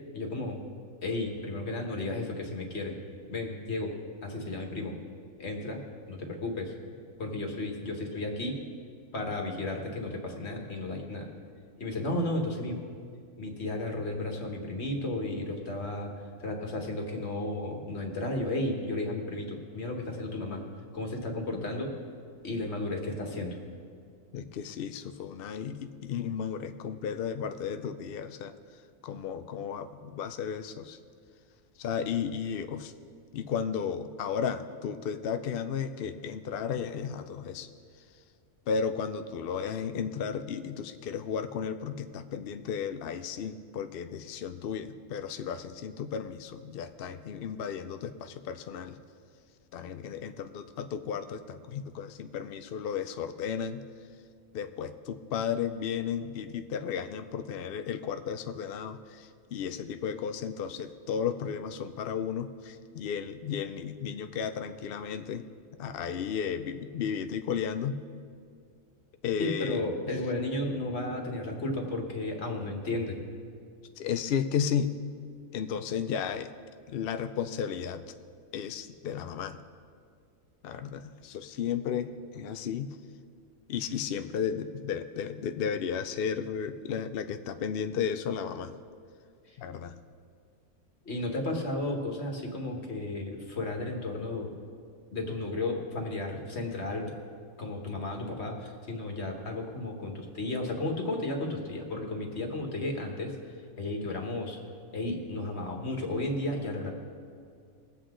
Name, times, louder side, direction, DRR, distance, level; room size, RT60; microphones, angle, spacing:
voice 1, 0.1-0.6 1.0-3.0 3.3-3.9 4.2-5.0 5.4-5.8 6.1-6.7 7.2-8.6 9.1-11.3 11.8-12.8 13.4-16.1 16.4-20.7 20.9-21.9 22.4-23.6 69.4-73.2 91.1-94.5 95.1-97.1 97.6-103.4 103.8-104.6 104.9-106.9, left 2 dB, 50° left, 2 dB, 1.8 m, -33 dB
voice 2, 24.3-28.5 29.0-31.0 31.8-32.9 33.3-37.7 38.7-49.0 49.7-53.8 54.5-65.5 65.8-68.0 69.2-69.8 74.0-74.9 75.5-76.5 76.9-78.0 78.5-79.6 80.6-83.0 83.7-88.7 89.6-90.0, left 7 dB, 70° left, 9 dB, 0.5 m, -34 dB
21.0 x 8.0 x 3.8 m, 2.3 s
omnidirectional pair, 1.5 m